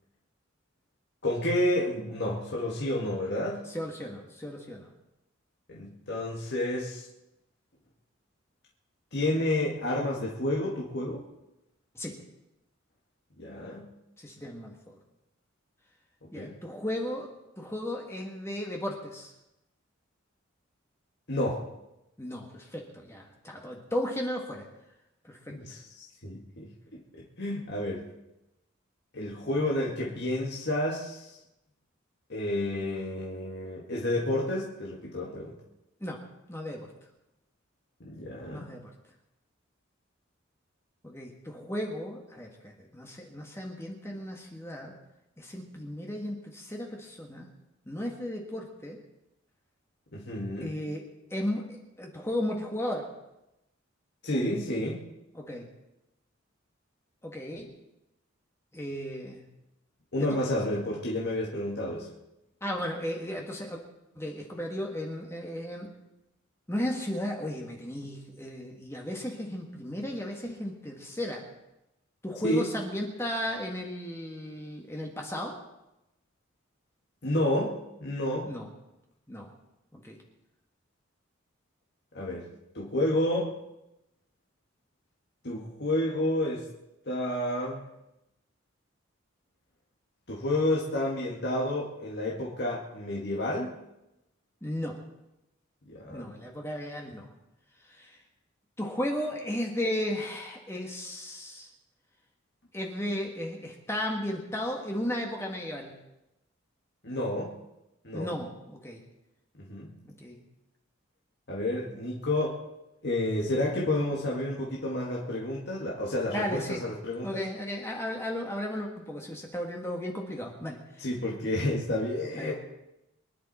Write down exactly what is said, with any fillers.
¿Con qué? No, solo sí o no, ¿verdad? Solo sí o no, solo sí o no. Entonces, ¿tiene armas de fuego tu juego? Sí, Ya, sí, sí, tiene armas de fuego. ok. Ya, tu juego, tu juego es de deportes. No. No, perfecto, ya. Está todo, todo un género fuera. Perfecto. Sí. A ver, el juego en el que piensas eh, es de deportes, te repito la pregunta. No, no es de deporte. No es Ya. de deporte. Ok, tu juego, a ver, espérate, no se, no se ambienta en una ciudad, es en primera y en tercera persona, no es de deporte, Ujú. eh, es mu- eh, tu juego es multijugador. Sí, sí. Ok, ok. eh, ya Uno más tú- hazme, porque ya me habías preguntado eso. ah, bueno, eh, ya, entonces, ok, es cooperativo en, en- no es en ciudad, oye, me tenéis, eh, y a veces es en primera y a veces es en tercera. ¿Tu juego se Sí, ambienta en el, en el pasado? no, no. No, no, ok. A ver, tu juego, tu juego está, tu juego está ambientado en la época medieval. No, no, Ya. en la época real no. ¿Tu juego es de, es, es de, es- está ambientado en una época medieval? No, no. No, ok, Ujú. ok. A ver, Nico, eh, ¿será que podemos abrir un poquito más las preguntas? La- o sea, las Dale, respuestas a las sí. Ok, preguntas. ok, ha- ha- hablo- hablámoslo un poco, si se está volviendo bien complicado. Vale, Sí, porque está bien. dale.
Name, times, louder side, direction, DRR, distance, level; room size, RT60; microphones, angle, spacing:
voice 1, 1.2-3.6 5.7-7.1 9.1-11.2 13.4-13.9 16.2-16.6 21.3-21.6 25.5-25.8 26.2-26.7 27.1-28.1 29.1-31.4 32.3-35.5 38.0-38.7 50.1-50.8 54.2-55.1 60.1-62.1 72.4-72.6 77.2-78.6 82.1-83.6 85.4-86.7 87.1-87.8 90.3-93.7 95.9-96.4 107.0-107.5 108.0-108.3 109.6-110.0 111.5-112.6 113.0-117.5 121.0-122.5, left 1 dB, 55° left, -3 dB, 2.0 m, -30 dB
voice 2, 3.7-4.9 12.0-12.2 14.2-15.0 16.3-17.3 17.6-19.3 22.2-24.6 25.2-25.6 36.0-36.2 36.5-36.9 38.5-38.9 41.0-44.9 45.4-47.5 47.9-49.0 50.6-51.0 51.3-53.1 55.4-55.7 57.2-57.7 58.7-59.4 60.2-60.3 62.6-63.8 64.2-65.9 66.7-71.5 72.2-75.6 78.5-78.7 79.3-79.5 79.9-80.2 94.6-95.0 96.1-97.3 97.9-98.2 98.8-101.7 102.7-105.9 108.1-109.0 110.1-110.4 116.3-116.8 117.2-120.8 122.3-122.5, left 1 dB, 15° left, 0 dB, 1.7 m, -35 dB
24.0 x 11.0 x 4.3 m, 0.91 s
head